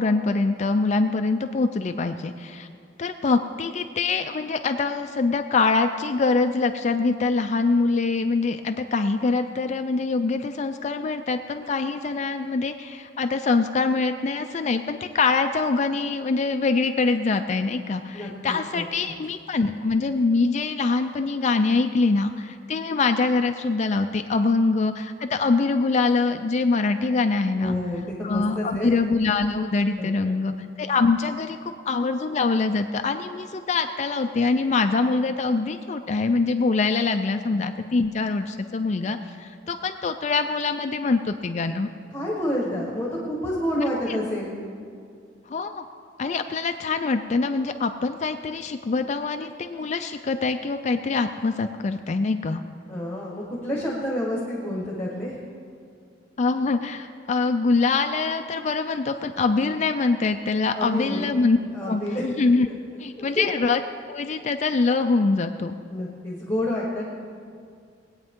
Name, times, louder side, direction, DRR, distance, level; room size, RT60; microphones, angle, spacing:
voice 1, 0.0-2.7 3.0-27.7 28.2-41.9 43.8-44.2 45.5-45.8 46.2-52.6 56.4-61.6 61.9-62.7 63.0-63.8 64.1-65.8, left 3 dB, 35° left, 7 dB, 0.4 m, -24 dB
voice 2, 18.1-18.9 27.6-28.9 30.0-30.5 42.1-44.6 52.9-55.4 60.8-61.3 61.7-62.2 63.3-63.4 65.9-67.0, left 1 dB, 10° left, -4 dB, 1.3 m, -29 dB
21.0 x 8.8 x 3.6 m, 2.3 s
head